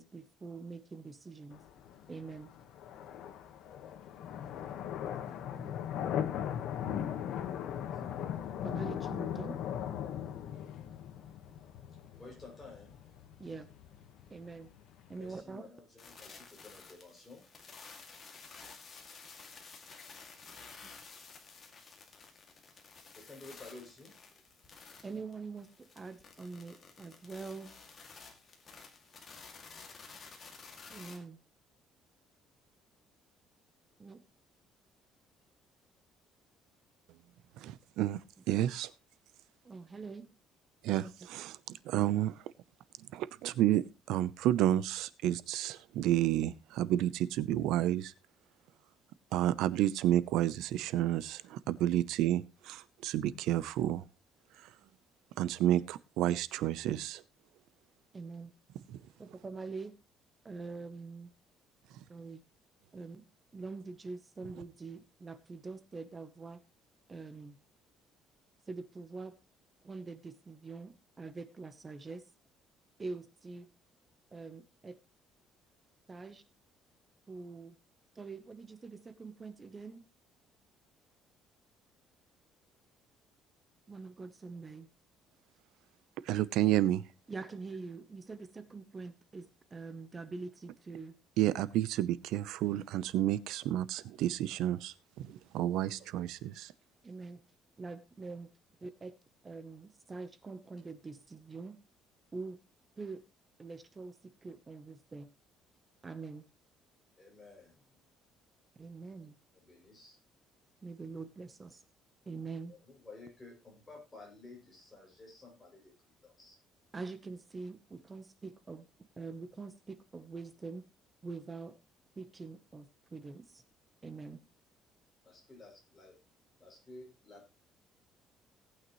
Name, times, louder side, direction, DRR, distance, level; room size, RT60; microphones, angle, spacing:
voice 1, 0.0-1.6 2.1-2.5 5.5-5.8 8.6-9.6 13.4-13.7 14.3-14.7 15.1-15.7 20.8-20.9 25.0-27.7 30.9-31.4 34.0-34.2 39.6-40.3 41.0-41.1 58.1-58.5 59.2-59.9 60.4-61.3 62.1-62.4 62.9-63.2 63.5-66.6 67.1-67.6 68.7-69.3 69.8-72.2 73.0-73.7 74.3-75.0 76.1-76.4 77.3-77.8 78.1-80.0 83.9-84.9 87.3-91.2 97.0-97.4 97.8-98.5 98.8-99.1 99.4-101.8 102.3-102.6 103.0-103.2 103.6-105.3 106.0-106.4 108.8-109.3 110.8-111.8 112.3-112.7 116.9-118.8 119.2-120.8 121.2-121.8 122.2-123.6 124.0-124.4, right 4 dB, 20° right, 11 dB, 0.9 m, -44 dB
sound 1, 1.5-15.4, left 9 dB, 65° left, 1.3 m, -39 dB
voice 2, 12.1-12.9 15.1-17.4 21.9-22.0 23.1-24.4 60.5-60.7 107.2-108.0 109.6-110.2 112.7-116.6 125.2-126.2 126.6-127.5, left 3 dB, 15° left, -1 dB, 6.5 m, -53 dB
sound 2, 16.0-31.2, left 4 dB, 30° left, 2.3 m, -53 dB
voice 3, 37.6-38.2 38.5-38.9 40.8-41.6 41.8-42.4 43.1-48.1 49.3-54.0 55.4-57.2 58.9-59.0 86.3-87.0 91.4-96.7, right 13 dB, 80° right, 17 dB, 0.7 m, -30 dB
18.0 x 8.9 x 3.1 m, 0.27 s
cardioid pair, 155°, 0 cm